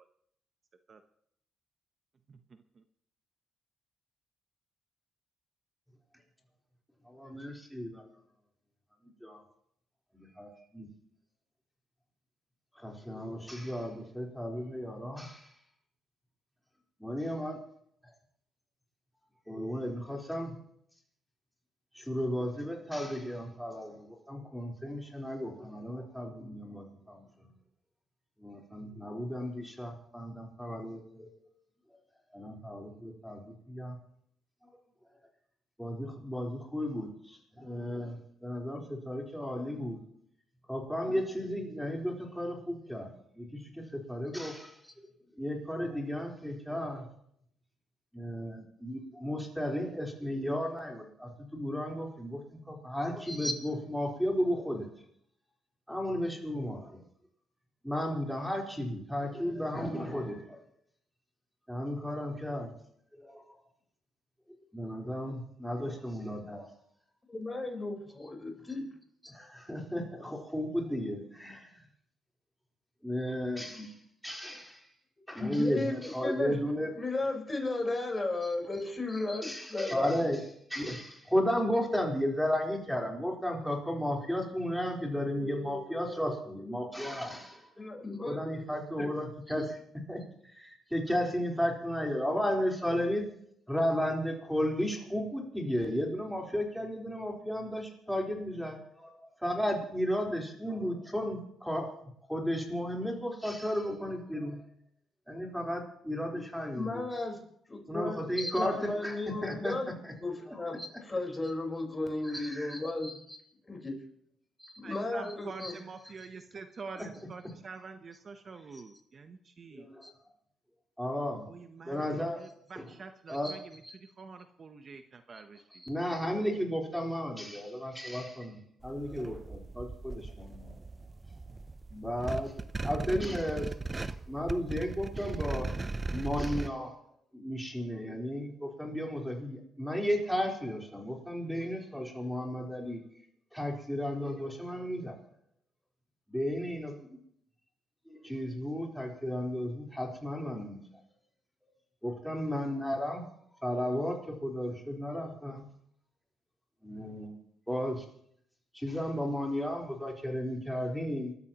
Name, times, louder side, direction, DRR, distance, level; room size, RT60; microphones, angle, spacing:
voice 1, 7.1-8.0 9.2-9.4 10.1-10.9 12.8-15.5 17.0-17.6 19.5-20.6 21.9-27.5 28.4-31.3 32.3-34.0 35.8-40.0 40.7-43.1 43.4-45.1 45.4-47.1 48.1-54.9 55.9-57.0 57.8-60.6 61.7-62.7 63.2-63.4 64.7-66.7 69.2-71.8 73.0-73.9 74.2-74.8 75.3-76.9 78.4-78.5 79.3-80.4 80.7-87.7 88.2-89.7 90.1-93.3 93.7-99.1 99.4-104.6 105.3-107.0 107.9-109.7 110.0-110.1 110.5-110.9 112.2-113.4 114.6-114.8 115.6-115.8 117.0-117.1 118.7-118.8 119.7-120.1 121.0-121.4 121.9-122.5 122.8-123.0 123.3-123.9 125.7-130.7 131.9-132.5 132.8-135.8 136.1-136.9 137.3-143.0 143.5-145.2 146.3-147.1 148.1-150.8 152.0-153.2 153.6-155.6 156.8-157.4 157.7-158.0 158.7-161.3, equal, ahead, -1 dB, 4.1 m, -34 dB
voice 2, 67.3-68.9 75.4-76.6 77.0-80.1 87.8-88.4 89.0-89.1 89.5-89.7 106.8-107.4 107.7-108.2 108.6-109.9 110.2-113.2 113.6-114.0 114.8-115.8, left 2 dB, 20° left, 2 dB, 4.5 m, -34 dB
voice 3, 114.8-119.9 121.2-125.6, right 4 dB, 40° right, 7 dB, 0.9 m, -47 dB
sound 1, 128.8-136.7, right 3 dB, 25° right, 0.6 m, -38 dB
29.0 x 13.5 x 3.0 m, 0.69 s
cardioid pair, 90°, 0 cm